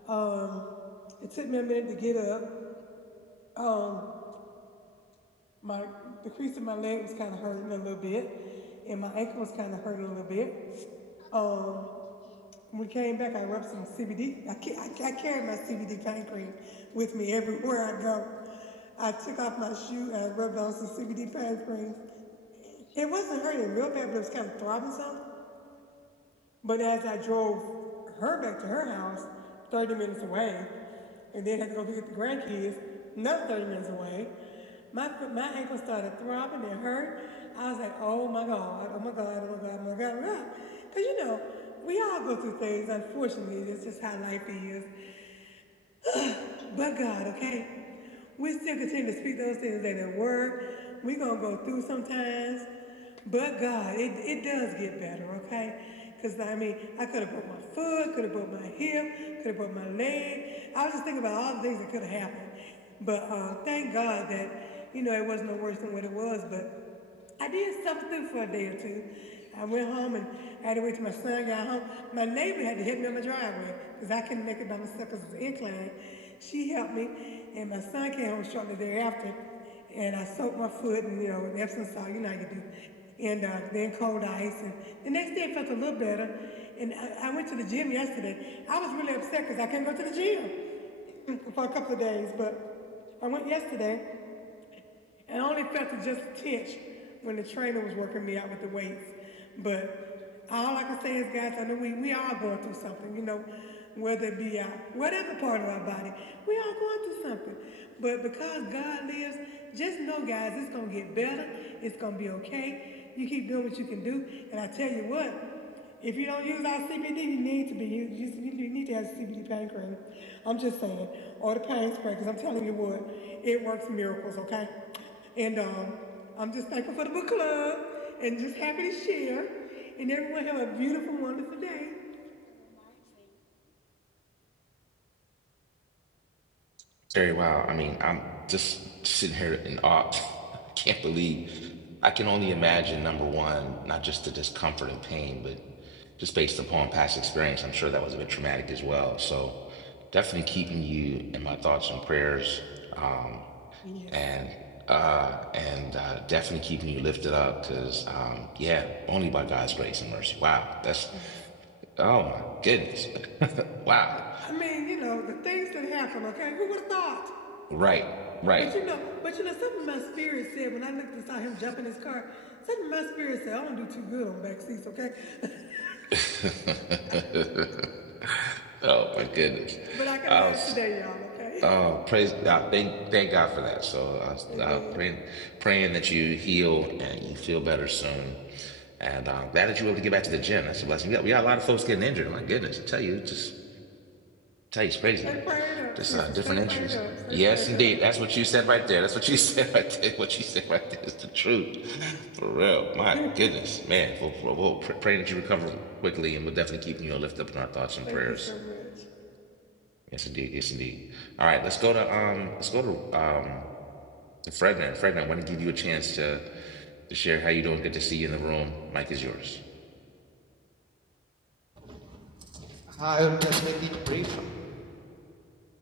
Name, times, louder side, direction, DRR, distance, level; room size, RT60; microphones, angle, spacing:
voice 1, 0.0-0.6 1.2-2.4 3.6-4.0 5.6-10.8 11.2-11.9 12.2-12.3 12.7-22.0 22.5-25.2 26.6-27.6 28.1-29.2 29.7-30.7 31.3-32.8 33.1-45.6 46.0-47.7 48.0-52.6 52.9-62.7 63.0-66.7 67.4-79.4 79.7-82.9 83.2-90.5 91.2-92.6 93.2-94.0 95.3-99.9 100.5-115.4 116.0-125.1 125.3-125.9 126.4-132.0 132.7-133.3 153.8-154.2 161.1-161.3 164.1-167.2 168.6-176.1 176.8-176.9 179.1-179.3 179.9-181.6 183.8-184.0 184.5-185.0 195.2-197.9 202.0-202.2 203.1-203.5 208.0-209.1, left 2 dB, 35° left, 6 dB, 1.2 m, -33 dB
voice 2, 137.1-138.2 138.5-138.8 139.0-140.3 140.8-141.7 142.0-145.6 146.2-152.6 153.0-153.4 154.1-154.5 154.9-161.5 162.0-163.1 163.4-164.5 167.7-168.0 168.4-168.7 176.1-177.9 178.2-180.8 181.6-193.5 194.7-195.3 196.0-197.0 197.3-208.5 210.1-213.7 214.5-216.8 217.1-219.6, right 4 dB, 90° right, 11 dB, 0.8 m, -27 dB
voice 3, 221.8-222.2 222.5-224.4, right 2 dB, 30° right, 5 dB, 1.5 m, -28 dB
21.0 x 17.0 x 7.6 m, 2.7 s
head